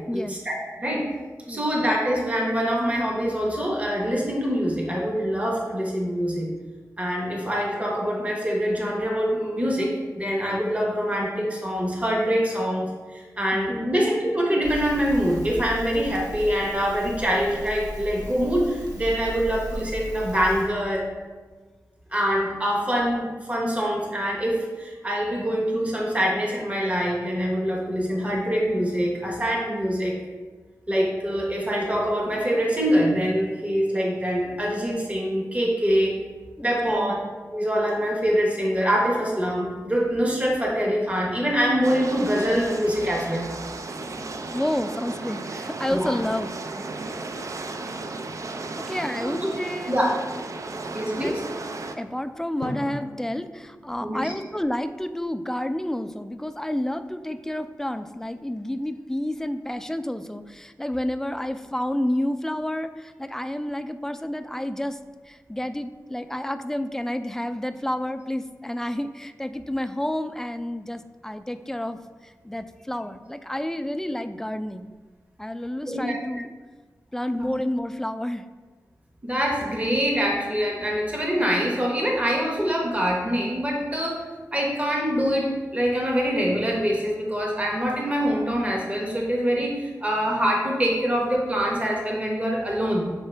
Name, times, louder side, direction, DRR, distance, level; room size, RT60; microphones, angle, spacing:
voice 1, 0.1-1.1 1.5-6.5 7.0-21.0 22.1-30.2 30.9-36.1 36.6-37.2 37.5-43.5 45.9-46.1 49.2-49.5 49.9-50.1 50.9-51.4 54.0-54.3 75.9-76.2 77.3-77.5 79.2-84.2 84.5-93.1, equal, 20° right, -1 dB, 1.0 m, -24 dB
voice 2, 13.5-14.0 36.6-37.1 44.5-46.9 48.9-50.0 51.1-51.4 52.0-65.0 65.2-74.9 75.4-76.5 77.1-78.5, left 1 dB, 5° left, 10 dB, 0.3 m, -30 dB
Crackle, 14.6-20.7, equal, 85° right, 0.9 m, -37 dB
sound 1, 41.8-51.9, right 3 dB, 60° right, 0.4 m, -35 dB
Drum, 52.6-55.5, left 2 dB, 75° left, 0.6 m, -40 dB
6.6 x 4.5 x 3.3 m, 1.4 s
wide cardioid pair, 65°, 6 cm